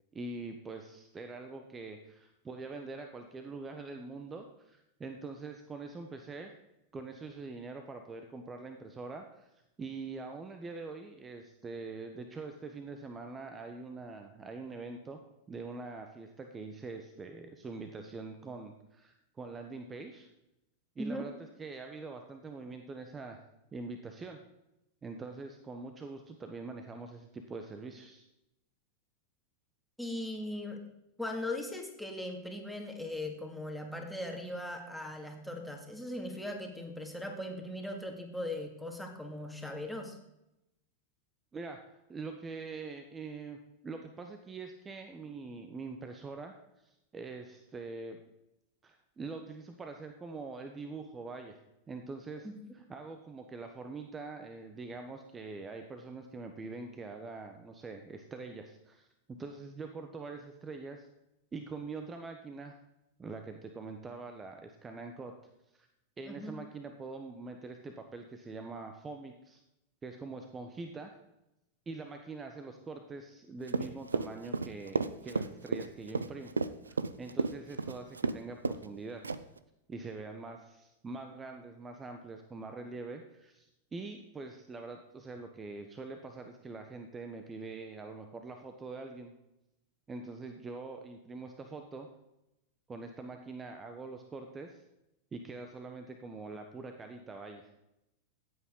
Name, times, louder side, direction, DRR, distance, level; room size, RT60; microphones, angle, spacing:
voice 1, 0.1-6.6 6.9-9.5 9.8-15.2 15.5-20.3 21.0-23.4 23.7-24.4 25.0-28.3 41.5-43.6 43.8-48.2 48.8-51.6 51.9-52.5 52.7-61.1 61.5-62.8 63.2-65.3 65.7-65.9 66.2-69.6 70.0-71.2 71.9-76.5 76.9-79.4 79.9-89.3 90.1-92.1 92.9-94.8 95.3-97.6, right 3 dB, 20° right, 5 dB, 1.1 m, -44 dB
voice 2, 30.0-30.8 31.2-40.2 52.4-52.5 66.2-66.6, left 1 dB, ahead, 1 dB, 2.3 m, -39 dB
Run, 73.7-78.4 78.6-78.9 79.2-79.6, right 4 dB, 90° right, 0.5 m, -32 dB
15.5 x 8.6 x 3.9 m, 0.88 s
hypercardioid pair, 95°, 0 cm